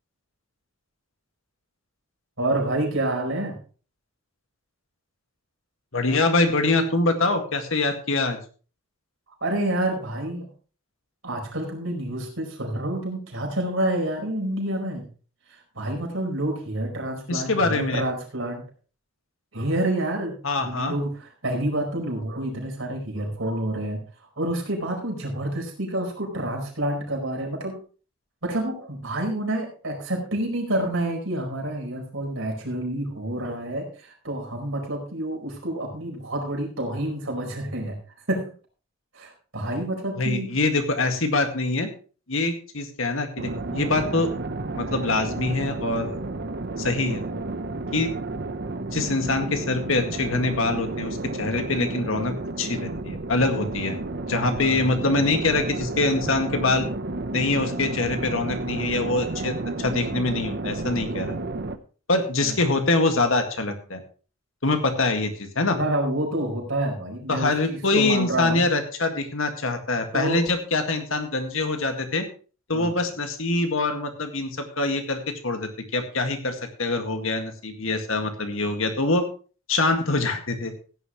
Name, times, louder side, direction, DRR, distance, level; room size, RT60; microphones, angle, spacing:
voice 1, 2.4-3.6 9.4-10.5 11.2-15.1 15.5-18.6 19.5-24.0 24.4-27.8 28.4-38.0 38.3-38.5 39.1-40.5 54.6-54.9 62.4-62.6 65.7-68.6 70.1-70.4 72.7-72.9, right 1 dB, 70° right, 1 dB, 4.7 m, -28 dB
voice 2, 5.9-8.4 17.3-18.0 20.4-20.9 40.2-41.9 42.3-44.3 44.7-46.2 46.8-47.2 47.9-48.1 48.9-54.0 54.3-56.9 57.3-61.4 62.1-64.0 64.6-65.8 67.3-72.3 72.7-79.2 79.7-80.7, left 2 dB, 75° left, 6 dB, 1.9 m, -24 dB
sound 1, 43.4-61.8, right 2 dB, 50° right, 0.9 m, -31 dB
16.0 x 10.0 x 3.1 m, 0.37 s
head